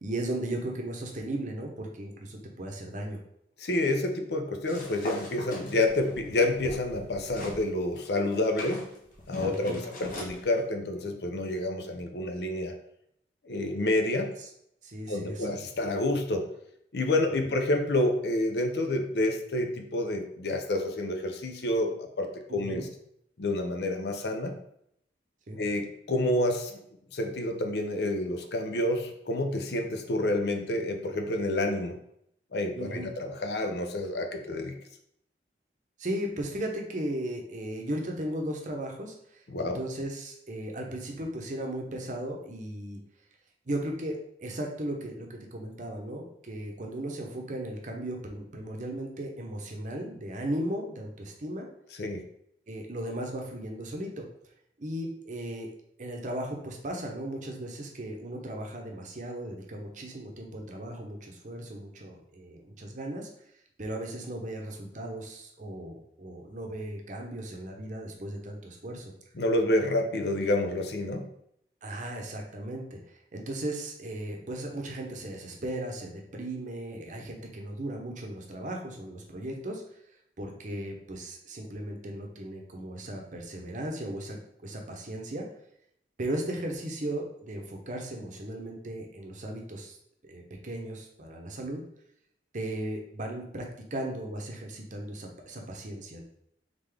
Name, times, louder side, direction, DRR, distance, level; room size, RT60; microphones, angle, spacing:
voice 1, 0.0-3.2 9.5-9.8 14.4-14.5 14.8-15.6 17.4-17.5 22.5-22.8 25.5-25.6 32.8-33.1 36.0-43.0 43.7-51.7 52.7-54.3 54.8-55.7 56.0-63.3 63.8-69.1 71.8-73.0 73.3-79.8 80.4-84.4 84.6-85.5 86.2-90.0 90.2-91.8 92.5-96.2, right 1 dB, 45° right, 1 dB, 0.8 m, -36 dB
voice 2, 3.6-8.8 9.3-12.7 13.4-14.3 15.1-16.5 16.9-22.9 23.4-24.5 25.6-26.8 27.1-32.0 32.5-34.8 39.5-39.8 52.0-52.2 69.4-71.3, left 1 dB, 65° left, 5 dB, 0.6 m, -29 dB
sound 1, 4.7-7.6 8.0-10.4, left 2 dB, 50° left, 1.0 m, -40 dB
3.8 x 3.6 x 3.4 m, 0.73 s
head